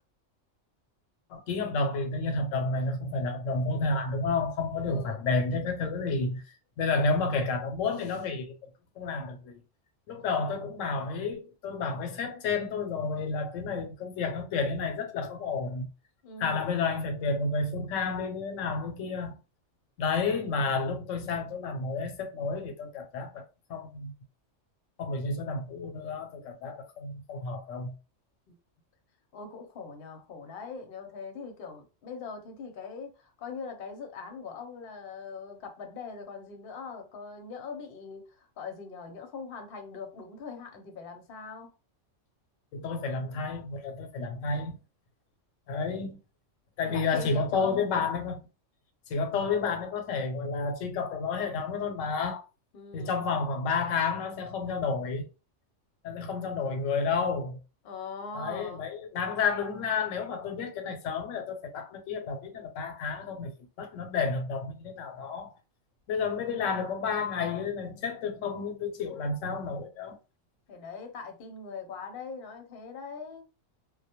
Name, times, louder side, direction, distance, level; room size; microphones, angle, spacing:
voice 1, 1.3-8.5 9.0-9.6 10.1-15.9 16.4-19.4 20.0-23.4 23.7-24.1 25.0-27.9 42.7-44.8 45.7-46.2 46.8-48.5 49.1-52.4 52.9-55.3 56.0-57.6 58.3-63.5 63.8-65.5 66.1-70.2, left 4 dB, 90° left, 1.0 m, -31 dB
voice 2, 4.9-5.2 16.2-16.7 28.5-28.6 29.3-41.7 46.9-47.9 52.7-53.2 57.8-58.9 70.7-73.4, left 5 dB, 55° left, 0.7 m, -41 dB
2.2 x 2.1 x 2.8 m
omnidirectional pair, 1.3 m